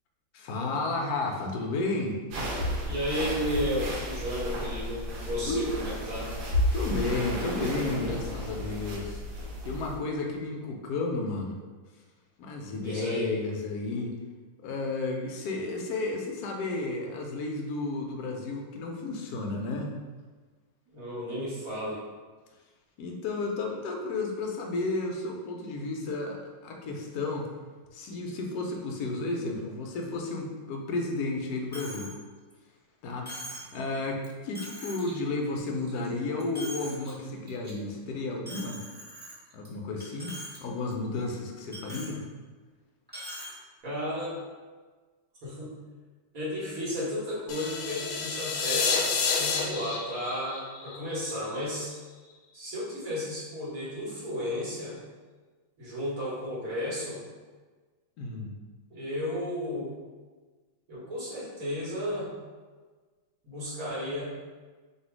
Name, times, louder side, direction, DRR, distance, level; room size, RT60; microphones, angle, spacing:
voice 1, 0.3-2.2 5.5-5.6 6.7-9.2 9.6-11.6 12.4-14.1 14.6-20.0 23.0-27.5 27.9-32.2 33.0-38.8 39.5-42.2 58.2-58.6, left 3 dB, 70° left, 0 dB, 0.9 m, -32 dB
sound 1, 2.3-10.0, left 1 dB, 70° right, 1.4 m, -33 dB
voice 2, 2.8-6.3 12.8-13.3 20.9-22.0 43.8-44.4 45.4-45.8 46.3-49.0 49.4-51.9 52.5-55.0 55.8-57.2 58.9-59.9 60.9-62.4 63.4-64.2, equal, 45° right, -8 dB, 1.5 m, -33 dB
Coin (dropping), 31.7-32.1 32.5-32.6 33.3-33.7 34.2-34.3 34.6-35.1 35.6-36.1 36.4-37.1 37.5-37.7 38.5-39.7 40.0-40.6 40.9-41.0 41.7-42.1 43.1-43.5, equal, 10° right, 0.7 m, -41 dB
sound 2, 47.5-51.6, left 5 dB, 85° left, 1.4 m, -29 dB
3.3 x 2.7 x 4.4 m, 1.4 s
omnidirectional pair, 2.2 m